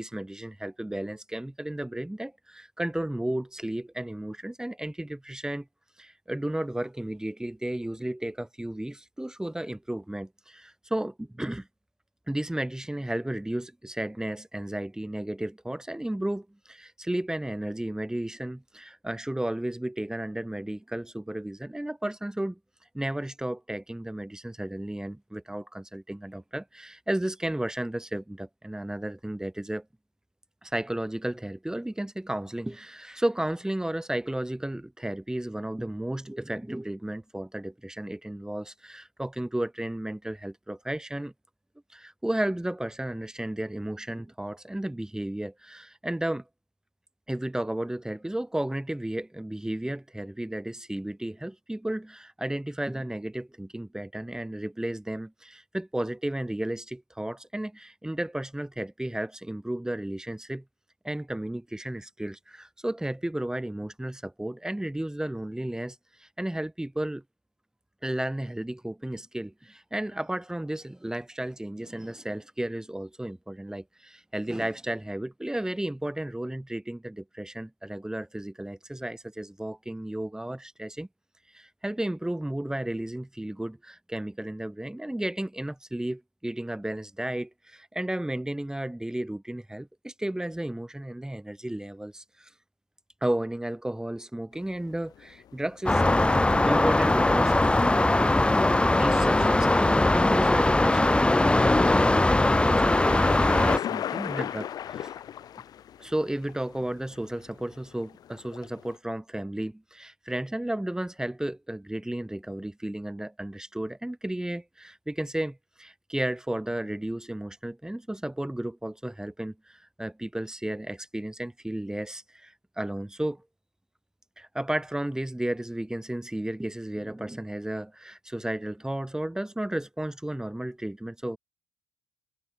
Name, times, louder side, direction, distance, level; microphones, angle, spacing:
voice 1, 0.0-5.7 6.0-11.7 12.3-22.6 22.9-29.9 30.6-41.3 41.9-46.4 47.3-60.6 61.0-67.2 68.0-81.1 81.5-92.5 93.2-96.1 96.6-98.0 98.8-105.1 106.0-123.4 124.4-131.4, right 1 dB, 10° right, 5.8 m, -33 dB
sound 1, 94.5-109.0, left 10 dB, 60° left, 6.0 m, -40 dB
sound 2, 95.9-103.8, left 2 dB, 15° left, 1.6 m, -21 dB
hypercardioid pair, 50°, 7 cm